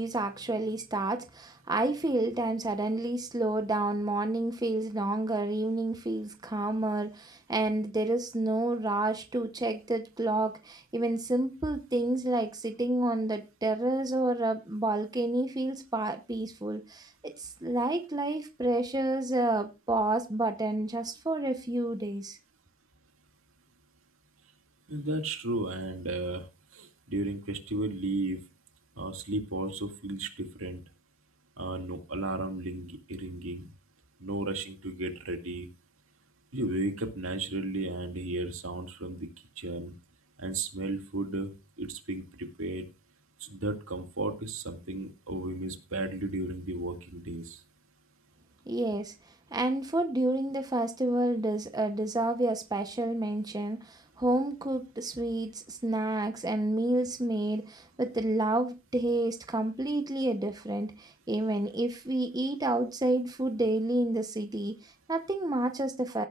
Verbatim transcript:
actually starts. I feel time suddenly slowed down. Morning feels longer, evening feels calmer, and there is no rush to check the clock. Even simple things like sitting on the terrace or a balcony feels pa- peaceful. It's like life pressures a pause button just for a few days. That's true, and uh, during festival leave, uh, sleep also feels different. Uh, no alarm ling- ringing, no rushing to get ready. You wake up naturally and hear sounds from the kitchen and smell food. uh, It's being prepared. So that comfort is something we miss badly during the working days. Yes, and food during the festival does uh, deserve a special mention. Home cooked sweets, snacks, and meals made with the love taste completely different. Even if we eat outside food daily in the city, nothing matches the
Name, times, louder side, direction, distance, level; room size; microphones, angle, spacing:
voice 1, 0.0-22.4 48.7-49.1 49.5-66.2, right 2 dB, 20° right, 0.8 m, -29 dB
voice 2, 24.9-26.4 26.8-28.4 29.0-30.8 31.6-33.7 34.2-35.7 36.5-39.3 39.6-39.9 40.4-41.5 41.8-42.8 43.4-47.6, right 2 dB, 75° right, 2.2 m, -34 dB
17.5 x 10.0 x 2.4 m
head